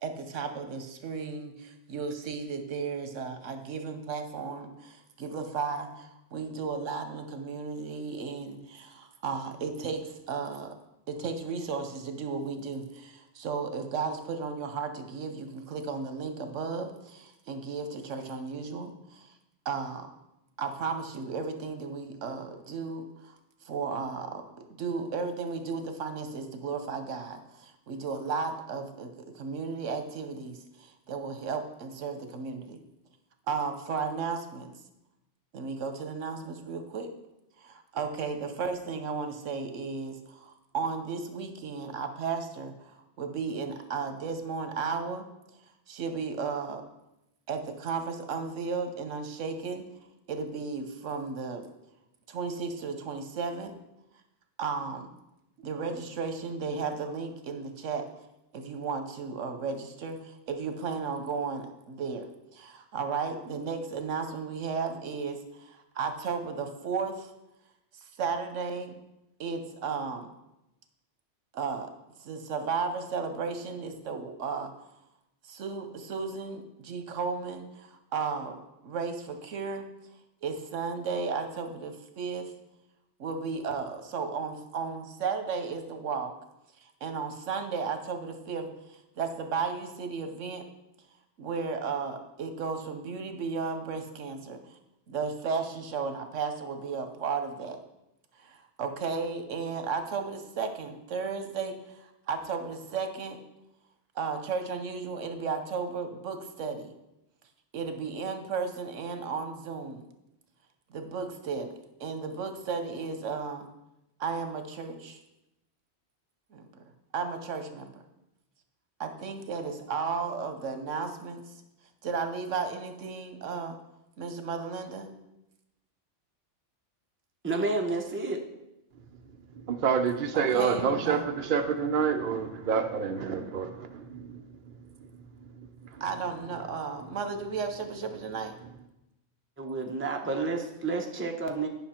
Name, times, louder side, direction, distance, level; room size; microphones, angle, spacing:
voice 1, 0.0-10.7 11.1-19.3 19.6-20.1 20.6-23.4 23.6-24.4 24.7-32.8 33.5-34.7 35.5-37.1 37.6-45.3 45.9-46.8 47.5-49.8 50.3-51.7 52.3-53.7 54.6-55.1 55.6-58.1 58.5-67.3 68.0-69.0 69.4-70.3 71.5-71.9 72.2-74.7 75.4-78.6 78.8-79.9 80.4-82.5 83.2-86.3 86.8-90.6 91.4-94.8 95.1-97.8 98.4-103.4 104.1-106.9 107.7-110.1 110.9-111.7 112.0-113.7 114.2-115.2 116.5-116.8 117.1-117.9 119.0-121.5 122.0-123.8 124.2-125.1 130.3-131.2 136.0-138.6, right 5 dB, 80° right, 1.2 m, -34 dB
voice 2, 127.4-128.4 139.6-141.7, right 3 dB, 15° right, 0.7 m, -30 dB
voice 3, 128.9-136.0 137.0-137.1 138.6-138.8, right 6 dB, 55° right, 0.7 m, -30 dB
9.9 x 5.7 x 4.3 m
omnidirectional pair, 1.2 m